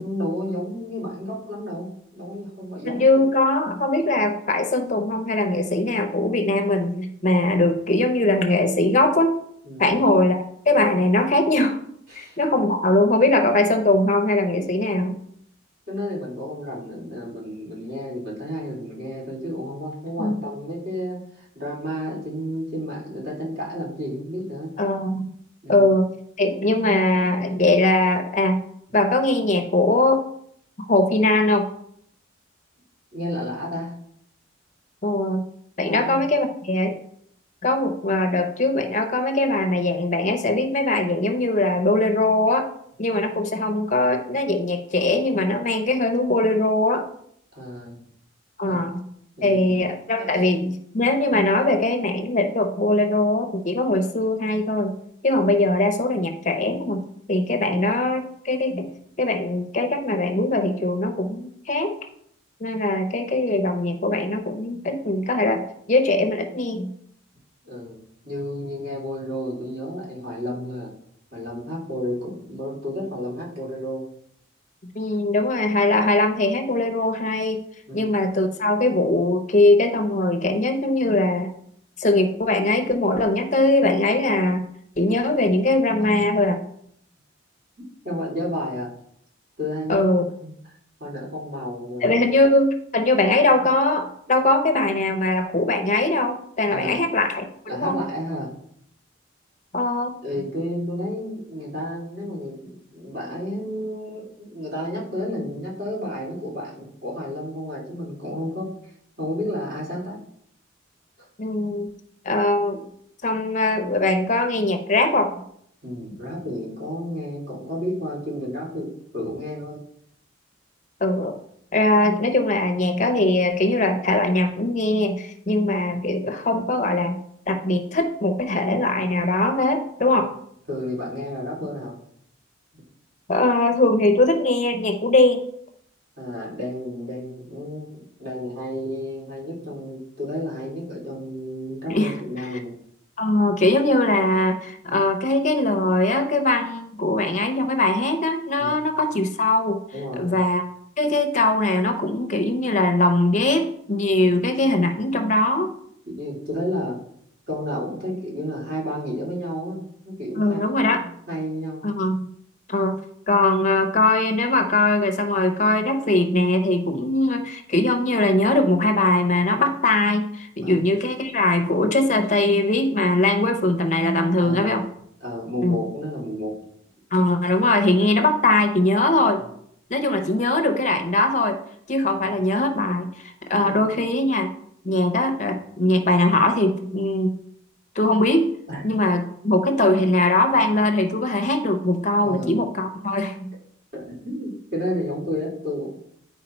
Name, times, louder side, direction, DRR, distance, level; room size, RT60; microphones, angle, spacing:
voice 1, 0.0-3.0 9.6-10.0 12.1-12.4 15.9-24.7 25.6-25.9 33.1-33.9 35.9-36.2 47.5-48.0 48.6-48.8 49.4-49.8 50.2-50.5 57.6-57.8 67.6-68.0 68.2-70.9 71.3-74.0 77.9-78.2 86.0-86.3 88.0-88.9 89.6-90.1 90.4-90.5 91.0-92.2 96.7-97.0 97.7-98.5 100.2-108.7 109.2-110.2 115.8-119.8 130.1-130.2 130.7-132.0 136.2-142.7 148.6-148.7 149.9-150.4 156.1-157.0 157.5-161.8 167.0-167.1 170.6-170.9 174.4-174.7 175.2-176.6 183.6-184.0 188.7-189.1 192.2-192.5 193.9-196.0, equal, 50° right, -4 dB, 2.9 m, -31 dB
voice 2, 2.9-9.4 9.8-11.8 12.2-15.2 20.2-20.4 24.8-25.3 25.7-26.1 26.4-28.6 28.9-30.2 30.9-31.7 35.0-35.4 35.8-37.0 37.6-42.7 43.0-47.0 48.6-49.1 49.4-54.9 55.2-58.9 59.2-61.9 62.6-66.9 74.8-77.6 77.9-81.5 82.0-84.6 85.0-86.6 89.9-90.2 92.0-98.0 99.7-100.1 111.4-111.9 112.2-112.8 113.2-115.4 121.0-121.4 121.7-127.2 127.5-130.3 133.3-135.4 141.9-142.1 143.2-149.8 150.2-150.7 151.0-155.7 160.4-161.0 161.8-162.3 162.7-163.0 163.3-174.9 175.6-175.8 177.1-179.4 179.9-181.6 181.9-184.5 184.8-187.3 188.0-188.5 188.8-193.5, left 2 dB, 40° left, 6 dB, 0.7 m, -21 dB
10.0 x 4.6 x 4.4 m, 0.68 s
head